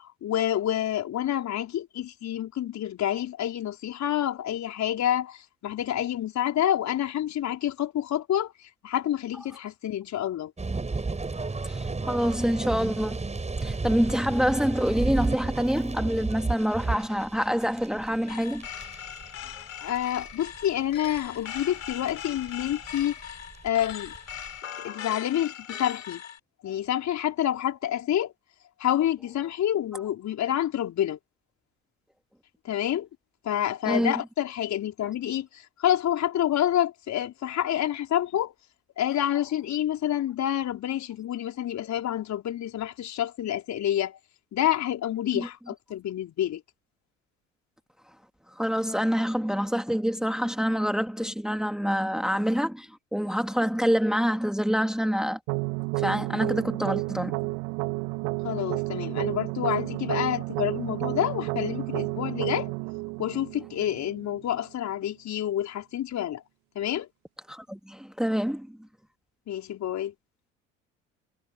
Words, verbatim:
و و وأنا معاكِ، أنتِ ممكن ترجعي لي في أي نصيحة، في أي حاجة، محتاجة أي مساعدة، وأنا هامشي معاكِ خطوة، خطوة لحد ما أخلّيكِ تتحسّني إن شاء الله. خلاص إن شاء الله. طب أنتِ حابة مثلًا تقولي لي نصيحة تانية قبل مثلًا ما أروح عشان عايزة أقفل أروح أعمل حاجة؟ آآ بُصّي، يعني أنا قُلت لِك دلوقتي إن أنتِ آمم تتعلّمي إنِّك تسامحي، يعني سامحي حتى لو حد أساء، حاولي إنِّك تسامحي و ويبقى ده عند ربنا. تمام؟ ف فده إمم. أكتر حاجة، إنِّك تعملي إيه، خلاص هو حتى لو غلط في في حقي أنا هاسامحه، آآ علشان إيه مثلًا ده ربنا يشيله لي مثلًا، يبقى ثواب عند ربنا إني سامحت الشخص اللي أساء ليّا، ده هيبقى مُريح أكتر بالنسبة لِك. خلاص أنا هاخد بنصيحتِك دي بصراحة، عشان أنا ما جرّبتش إن أنا ما أعملها، وهادخل أتكلّم معاها أعتذر لها عشان أنا فعلًا أنا كده كنت غلطانة. خلاص تمام، أنا برضه عايزاكِ بقى تجرّبي الموضوع ده، وهاكلمِك الأسبوع اللي جاي وأشوفِك آآ الموضوع أثّر عليكِ واتحسنتِ والّا لأ، تمام؟ خلاص تمام. ماشي، باي.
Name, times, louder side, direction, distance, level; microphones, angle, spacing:
voice 1, 0.2-8.5 8.8-10.5 19.8-23.4 23.6-24.1 24.8-26.2 26.6-28.3 28.8-31.2 32.6-33.1 33.4-38.5 39.0-44.2 44.5-46.6 58.4-62.7 63.2-66.4 66.8-67.1 69.5-70.1, left 11 dB, 45° left, 5.3 m, -28 dB
sound 1, 10.6-24.5, right 3 dB, 15° right, 8.0 m, -33 dB
voice 2, 11.6-13.2 13.6-18.7 33.9-34.1 45.3-45.5 48.6-55.4 56.0-57.4 67.5-68.7, equal, ahead, 2.8 m, -26 dB
sound 2, 18.3-26.4, left 10 dB, 80° left, 5.2 m, -40 dB
sound 3, 55.5-64.5, right 31 dB, 60° right, 2.3 m, -31 dB
figure-of-eight pair, 60°, 39 cm